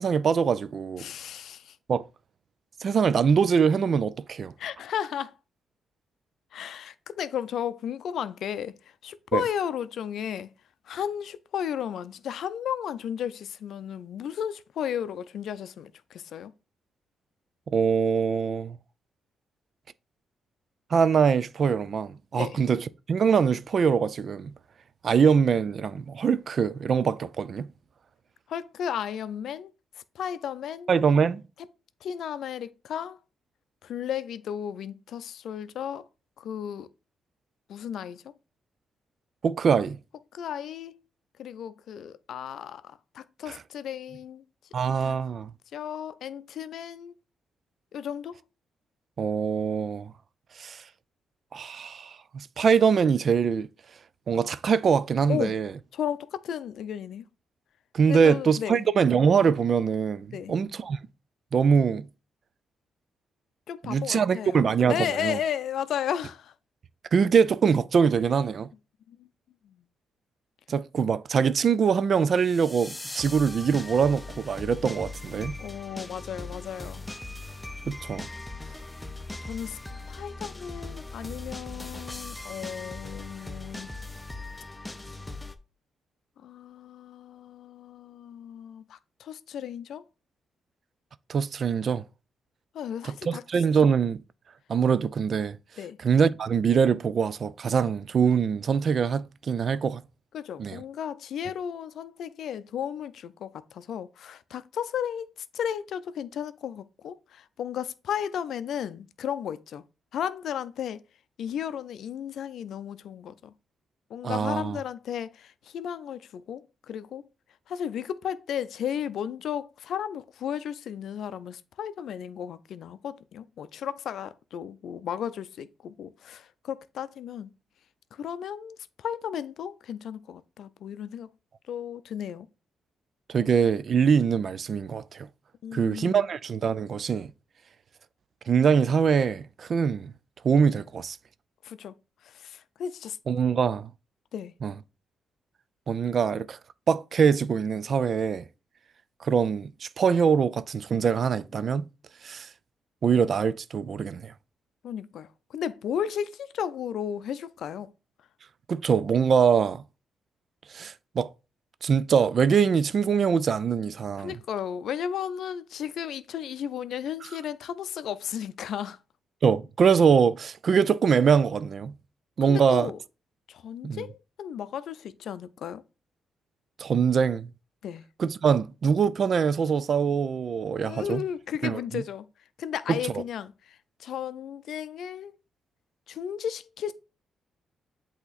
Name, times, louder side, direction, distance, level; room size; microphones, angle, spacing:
voice 1, 0.0-1.0 1.9-2.1 2.8-4.5 9.3-9.4 17.7-18.8 20.9-24.5 25.0-27.7 30.9-31.4 39.4-40.0 44.7-45.5 49.2-50.1 50.6-50.8 51.5-53.7 54.3-55.7 57.9-61.0 61.5-62.1 63.8-65.4 67.1-68.7 70.7-75.6 77.9-78.3 91.3-92.0 93.3-94.2 94.7-95.6 96.0-100.0 100.6-100.8 114.2-114.8 133.3-135.3 135.7-137.3 138.5-140.1 140.4-141.2 143.3-143.9 144.6-144.7 145.9-146.6 146.9-148.4 149.2-151.9 152.2-152.5 153.0-154.3 158.7-159.8 160.7-161.3 161.8-164.3 169.4-171.9 172.4-172.9 173.8-174.0 176.8-177.5 178.2-181.2 181.6-181.8 182.9-183.0, right 6 dB, 55° right, 0.4 m, -23 dB
voice 2, 1.0-1.8 4.6-5.4 6.5-10.5 10.8-16.5 22.4-22.6 28.5-30.9 32.0-33.2 33.8-36.1 36.4-36.9 37.7-38.3 40.3-40.9 41.4-44.4 45.0-45.2 45.7-47.1 47.9-48.4 55.3-55.6 55.9-57.3 58.1-58.8 60.3-60.5 63.7-66.5 69.1-69.3 69.6-69.8 75.6-77.0 79.4-79.8 80.1-83.9 86.4-90.0 92.7-93.4 95.8-96.0 100.3-109.8 110.1-111.0 111.4-113.5 114.1-117.2 117.7-127.5 128.1-131.3 131.7-132.5 135.6-136.3 141.6-142.0 142.2-143.2 144.3-144.5 154.8-157.9 164.2-169.0 172.4-173.0 173.5-175.8 177.8-178.1 180.8-182.3 182.6-185.4 186.1-186.9, left 9 dB, 75° left, 0.4 m, -34 dB
sound 1, 72.2-85.5, left 2 dB, 15° left, 0.7 m, -40 dB
8.0 x 2.9 x 4.0 m
cardioid pair, 80°, 0 cm